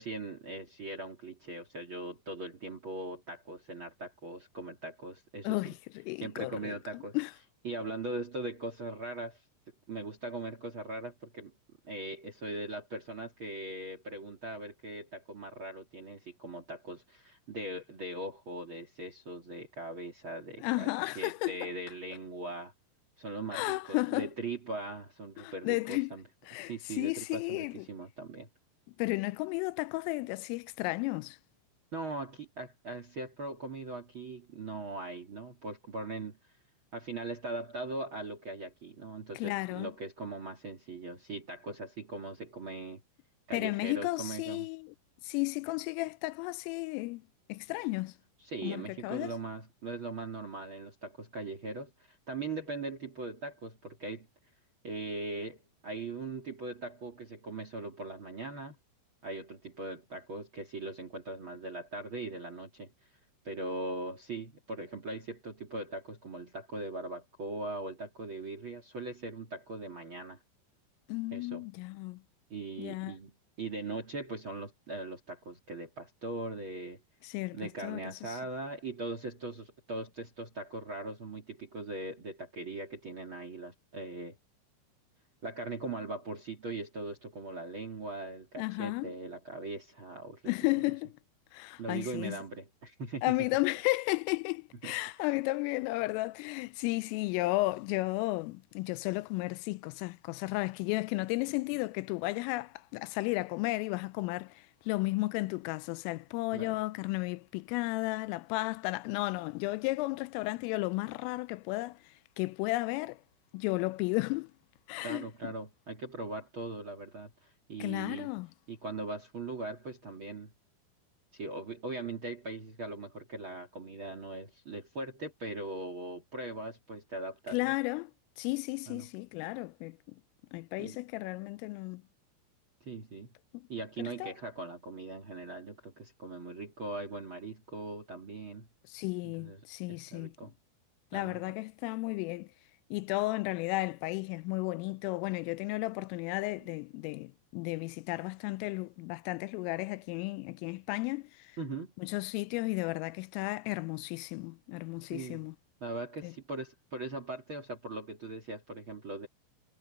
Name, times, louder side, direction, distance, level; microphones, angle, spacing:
voice 1, 0.0-5.6 6.2-7.2 7.6-9.4 9.9-11.5 11.8-20.9 21.1-22.7 23.2-26.2 26.5-28.5 31.9-36.4 36.9-43.0 43.5-44.7 48.4-54.3 54.8-58.8 59.2-62.9 63.4-70.4 71.3-71.6 72.5-77.0 77.5-84.4 85.4-90.4 91.8-93.2 94.8-94.9 106.5-106.8 115.0-118.3 118.7-120.5 121.3-127.7 128.9-129.0 130.8-131.0 132.8-133.3 133.7-138.7 139.2-139.6 140.1-140.5 141.1-141.4 146.7-146.8 151.6-151.9 155.0-155.5 155.8-159.3, right 2 dB, 40° right, 2.0 m, -40 dB
voice 2, 5.4-7.3 20.6-21.7 23.5-24.3 25.4-26.1 26.5-27.8 29.0-31.4 39.3-39.9 43.5-44.9 45.2-47.2 47.5-48.1 48.6-49.3 71.1-72.2 72.8-73.1 77.2-77.6 77.8-78.4 88.6-89.1 90.5-91.1 91.5-92.4 93.2-113.2 113.5-114.5 114.9-115.5 117.8-118.5 127.5-128.1 128.4-130.0 130.5-132.0 133.5-133.7 134.2-134.3 138.9-140.5 141.1-142.5 142.9-151.6 152.0-155.5 156.2-156.3, left 22 dB, 85° left, 3.2 m, -33 dB
omnidirectional pair, 5.8 m